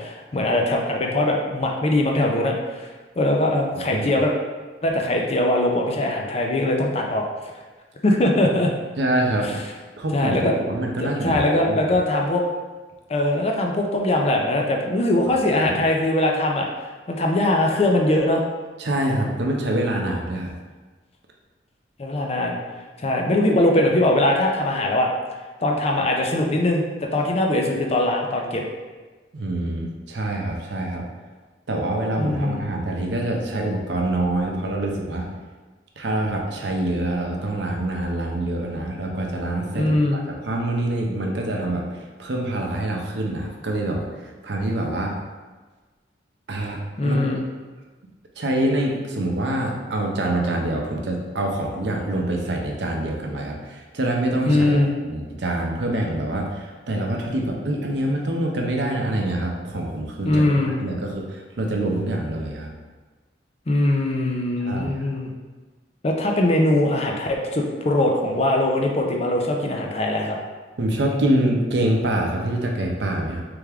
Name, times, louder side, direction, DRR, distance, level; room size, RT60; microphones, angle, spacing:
voice 1, 0.0-2.9 3.2-4.3 4.8-7.2 8.0-8.7 10.1-10.6 11.2-12.4 13.1-16.7 17.1-18.4 22.0-22.6 23.0-25.1 25.6-28.6 32.2-32.7 39.7-40.2 47.0-47.4 54.5-54.9 60.2-60.8 63.7-65.3 66.0-70.4, left 1 dB, 35° left, 1 dB, 0.5 m, -21 dB
voice 2, 9.0-9.6 10.0-11.4 11.7-11.8 15.7-15.8 18.8-20.5 29.3-31.0 31.7-35.3 36.0-41.8 42.2-44.1 44.4-45.1 46.5-47.2 48.4-54.8 55.0-62.7 64.6-65.0 70.8-73.4, right 1 dB, 65° right, 0 dB, 0.6 m, -25 dB
3.4 x 3.4 x 3.4 m, 1.3 s
head